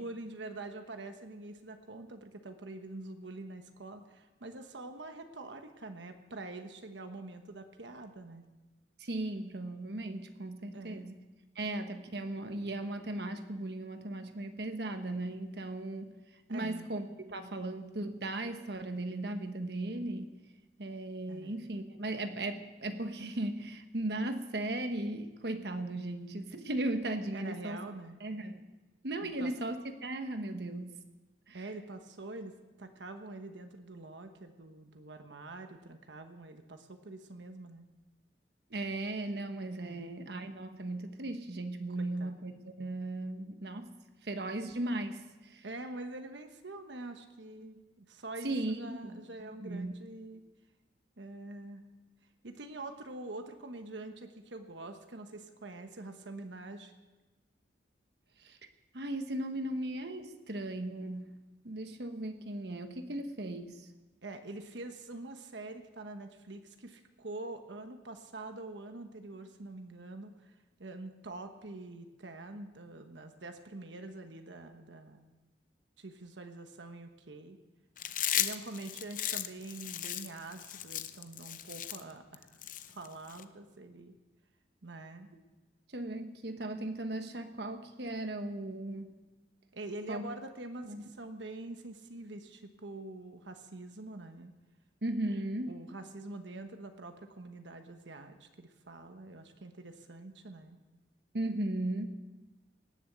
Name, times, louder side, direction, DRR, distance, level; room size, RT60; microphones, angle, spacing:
voice 1, 0.0-8.4 10.7-11.2 16.5-16.9 21.3-21.6 27.3-28.2 29.2-29.5 31.5-37.9 39.8-40.3 42.0-42.3 45.6-50.4 51.2-51.8 52.4-56.9 64.2-70.5 70.8-75.3 76.0-77.6 78.4-82.6 82.9-84.1 84.8-85.3 89.7-94.5 95.6-100.8, right 2 dB, 80° right, 6 dB, 1.2 m, -45 dB
voice 2, 9.0-11.1 11.5-16.1 16.5-20.3 20.8-27.8 28.2-28.6 29.0-31.0 31.5-31.6 38.7-43.9 44.2-45.6 48.4-49.2 49.4-49.9 58.4-58.6 58.9-61.3 61.6-63.9 85.9-89.1 90.1-90.2 90.9-91.0 95.0-95.8 101.3-102.1, right 1 dB, 60° right, 7 dB, 1.2 m, -37 dB
Chewing mastication, 78.0-83.4, left 11 dB, 45° left, 0.6 m, -36 dB
18.0 x 7.1 x 8.0 m, 1.1 s
head